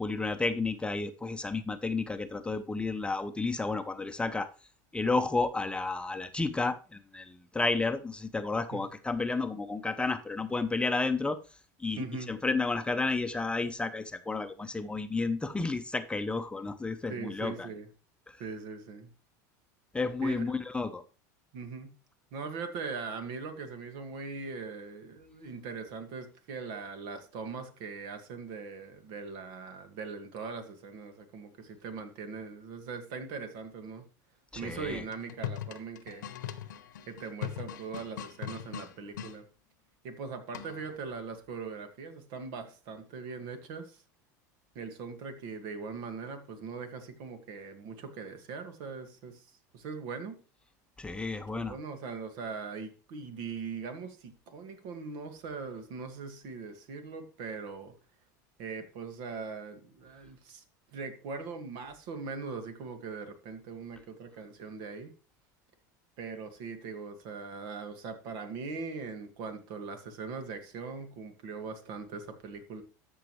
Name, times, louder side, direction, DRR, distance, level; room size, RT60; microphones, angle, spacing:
voice 1, 0.0-4.5 4.9-11.4 11.8-17.7 18.3-18.4 19.9-21.0 34.5-35.0 51.0-51.8, left 3 dB, 10° left, 9 dB, 0.7 m, -31 dB
voice 2, 12.0-12.3 17.1-17.9 18.4-19.1 20.2-20.6 21.5-21.9 22.3-34.1 34.5-36.3 37.1-39.4 40.0-44.0 44.8-49.5 49.7-50.4 51.5-57.9 58.6-60.6 60.9-65.1 66.2-72.8, right 5 dB, 65° right, 8 dB, 1.9 m, -41 dB
sound 1, 35.0-39.4 40.5-41.0, left 10 dB, 85° left, 0.9 m, -40 dB
13.5 x 6.3 x 3.2 m, 0.34 s
hypercardioid pair, 95°, 10 cm